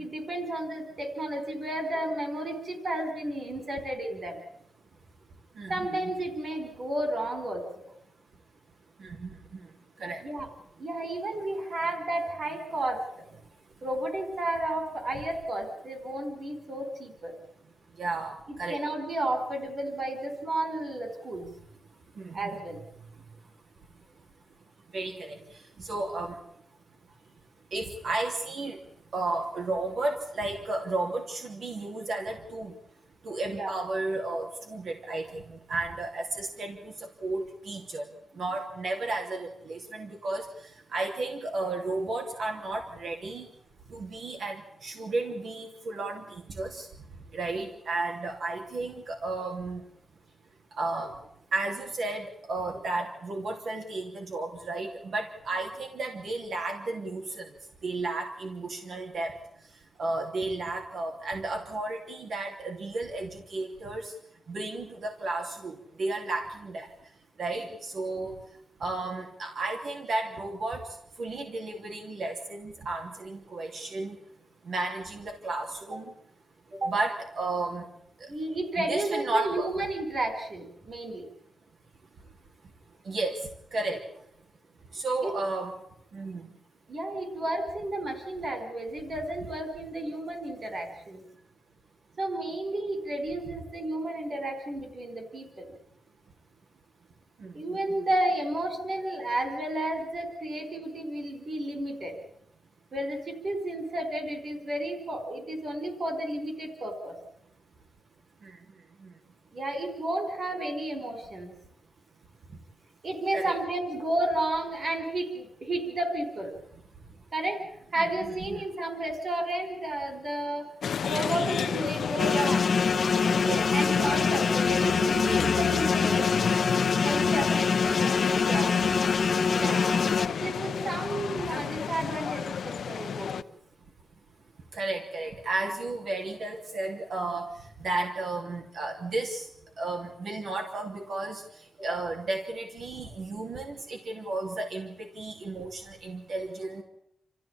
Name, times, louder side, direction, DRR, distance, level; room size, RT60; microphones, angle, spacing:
voice 1, 0.0-4.4 5.7-7.8 10.2-10.5 10.8-13.1 13.8-17.4 18.7-21.5 22.3-22.8 33.6-33.7 75.9-76.0 76.7-76.9 78.3-81.3 85.2-85.3 86.9-91.2 92.2-95.7 97.5-102.2 102.9-107.2 109.5-111.5 113.0-116.6 117.3-117.6 117.9-120.7 121.0-122.7 123.7-126.4 127.0-127.7 129.5-130.0 130.3-133.4, right 1 dB, 40° right, 7 dB, 4.5 m, -32 dB
voice 2, 5.6-5.9 9.0-9.6 10.0-10.2 18.0-18.8 22.2-22.6 24.9-25.4 25.8-26.3 27.7-28.8 29.1-32.7 33.2-36.9 37.2-38.1 38.4-40.5 40.9-43.5 43.9-46.9 47.3-49.8 50.8-51.1 51.5-57.5 57.8-59.3 60.0-64.1 64.5-66.9 67.4-68.4 68.8-70.8 71.2-74.2 74.7-76.1 76.9-77.9 78.2-78.3 78.8-79.7 83.1-84.0 84.9-85.7 86.1-86.4 97.4-97.5 108.4-108.6 113.3-113.6 118.0-118.1 118.5-118.6 123.4-123.7 127.0-127.3 128.4-128.8 129.6-129.8 134.7-137.5 137.8-139.5 139.8-141.4 141.8-146.8, right 2 dB, 70° right, 2 dB, 2.9 m, -33 dB
sound 1, 120.8-133.4, left 7 dB, 90° left, 0.9 m, -32 dB
sound 2, 122.2-130.3, left 5 dB, 50° left, 1.1 m, -25 dB
28.0 x 15.0 x 8.7 m, 0.75 s
wide cardioid pair, 175°, 0 cm